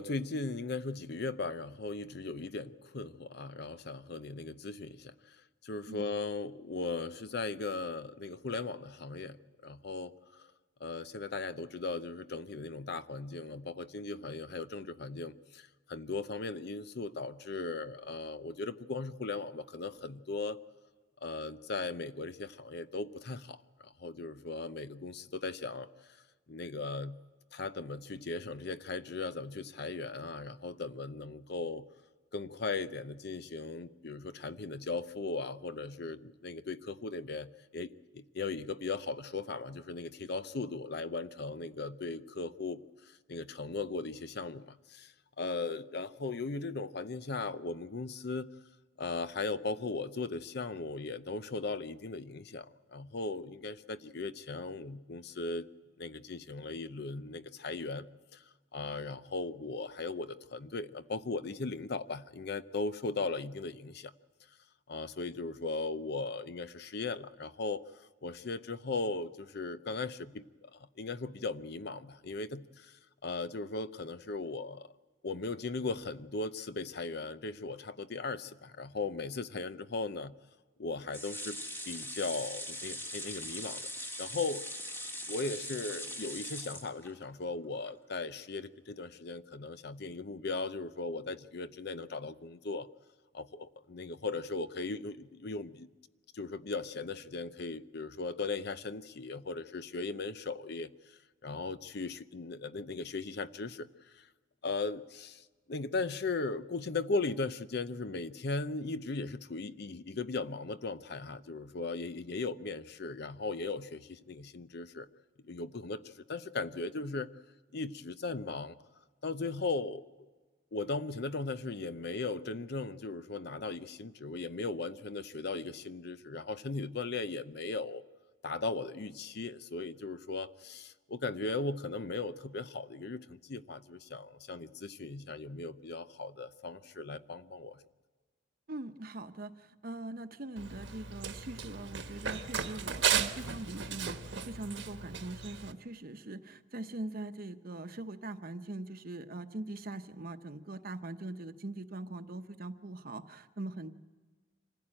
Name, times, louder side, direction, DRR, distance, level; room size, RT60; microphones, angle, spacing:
voice 1, 0.0-5.4 5.6-9.4 9.6-10.5 10.8-20.6 21.2-25.9 26.5-27.2 27.5-31.8 32.3-42.8 43.3-48.5 49.0-55.7 56.0-58.4 58.7-64.1 64.9-67.8 68.2-74.9 75.2-80.3 80.8-81.6 81.9-83.9 84.2-84.6 85.3-92.9 93.3-95.9 96.3-103.9 104.1-104.3 104.6-115.1 115.4-117.3 117.7-118.8 119.2-120.0 120.7-128.0 128.4-137.8, left 3 dB, 55° left, 13 dB, 0.7 m, -38 dB
sound 1, 81.1-87.4 87.8-87.9 88.2-88.3, left 1 dB, 10° left, 1.8 m, -41 dB
voice 2, 138.7-153.9, right 2 dB, 50° right, 9 dB, 0.9 m, -42 dB
Run, 140.6-145.7, right 7 dB, 65° right, 1.2 m, -35 dB
25.0 x 15.5 x 8.9 m, 1.3 s
head